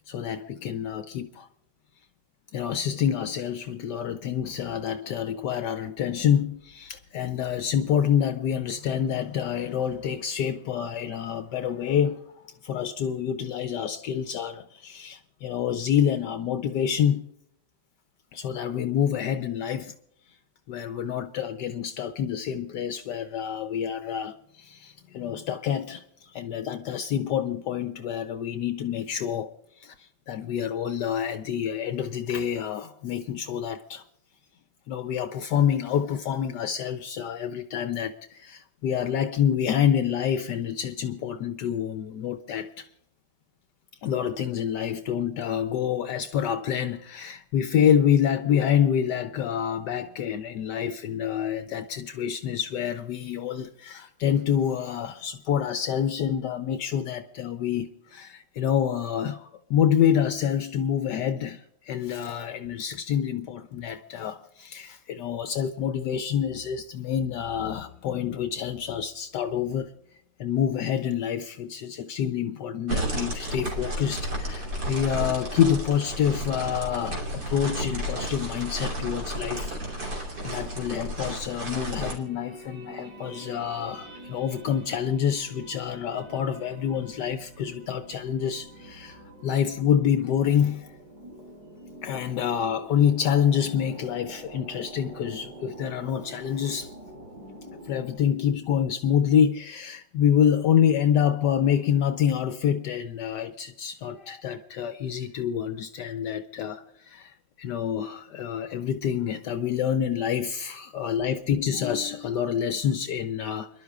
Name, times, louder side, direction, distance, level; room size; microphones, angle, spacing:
voice 1, 0.1-1.5 2.5-12.2 12.6-17.3 18.3-19.9 20.7-29.5 29.8-34.0 34.9-42.9 44.0-69.9 70.4-79.7 80.4-90.9 92.0-96.9 97.9-113.7, left 9 dB, 70° left, 1.2 m, -27 dB
sound 1, 72.9-82.1, equal, 65° right, 3.6 m, -32 dB
sound 2, 82.2-98.2, right 1 dB, 80° right, 4.3 m, -45 dB
29.5 x 11.5 x 2.4 m
omnidirectional pair, 2.0 m